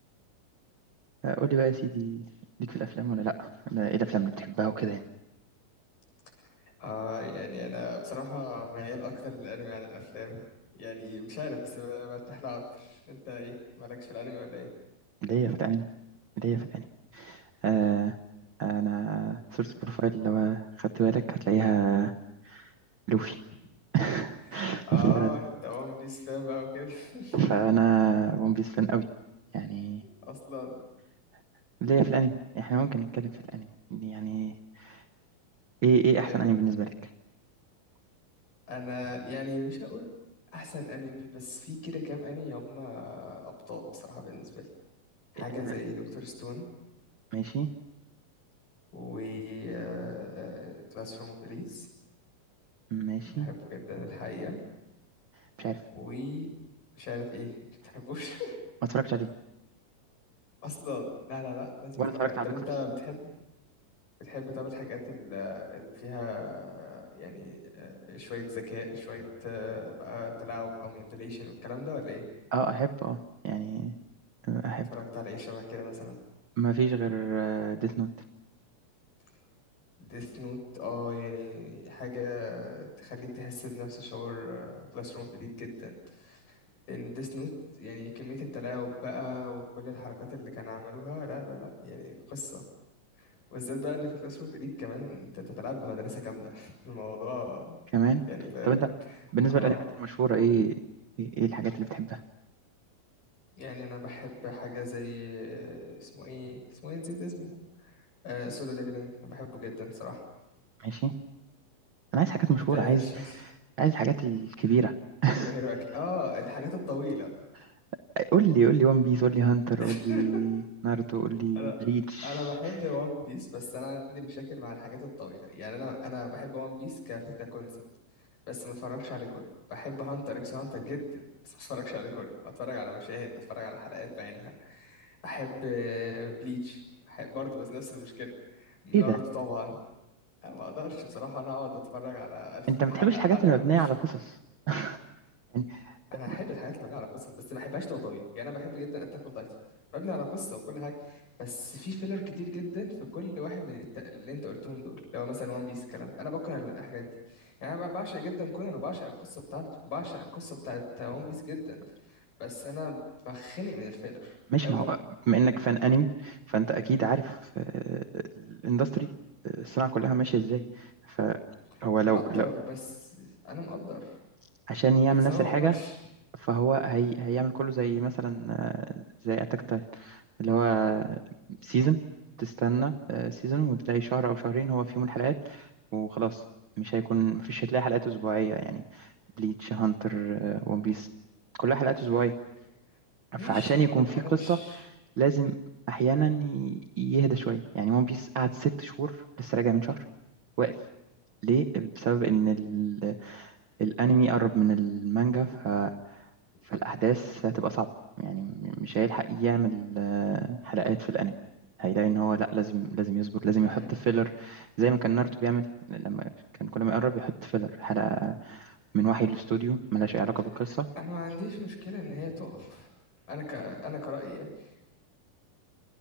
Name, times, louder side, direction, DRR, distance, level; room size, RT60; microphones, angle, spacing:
voice 1, 1.2-2.2 2.6-5.0 15.2-15.9 16.4-16.9 17.1-18.2 18.6-22.1 22.4-22.7 23.1-23.4 23.9-25.4 27.3-29.0 29.5-30.0 31.8-35.0 35.8-36.9 45.4-45.7 47.3-47.7 52.9-53.5 55.6-55.8 58.9-59.3 62.0-62.5 72.5-73.9 74.5-74.9 76.6-78.1 97.9-98.2 98.7-98.9 99.3-100.7 101.2-102.2 110.8-111.1 112.1-113.0 113.3-113.5 113.8-114.9 115.2-115.5 118.2-122.5 138.9-139.2 142.7-144.4 144.7-145.0 145.5-146.0 146.3-146.4 164.5-165.0 165.3-169.1 169.4-171.4 171.8-172.5 174.7-175.8 176.4-181.2 181.6-182.0 182.4-186.4 186.8-189.1 189.4-191.1 191.6-192.3 193.4-194.6 195.2-195.5 195.9-200.0 200.6-200.7 201.4-203.5 203.8-205.9 206.6-207.9 208.2-211.3 211.8-216.2 216.6-220.9, right 7 dB, 65° right, 7 dB, 1.2 m, -27 dB
voice 2, 6.8-10.4 10.7-14.7 24.5-27.4 30.0-30.8 36.2-36.7 38.7-40.1 40.5-44.7 45.3-46.7 48.9-51.9 53.3-54.6 55.9-56.5 57.0-57.6 57.9-58.6 60.6-63.3 64.2-72.3 74.9-76.2 80.0-86.6 86.9-87.5 87.8-92.6 93.2-97.8 98.3-98.8 99.5-99.8 103.6-108.0 108.2-110.2 112.7-113.2 115.4-117.3 119.8-120.4 121.5-121.8 122.2-127.7 128.5-136.8 137.1-139.8 140.4-143.9 146.1-149.5 149.9-161.8 162.1-164.4 164.6-164.9 172.0-174.2 175.1-176.0 193.3-194.8 213.6-213.9 221.0-222.9 223.3-224.9, left 3 dB, 75° left, 4 dB, 9.3 m, -38 dB
30.0 x 29.0 x 5.9 m, 0.89 s
omnidirectional pair, 4.1 m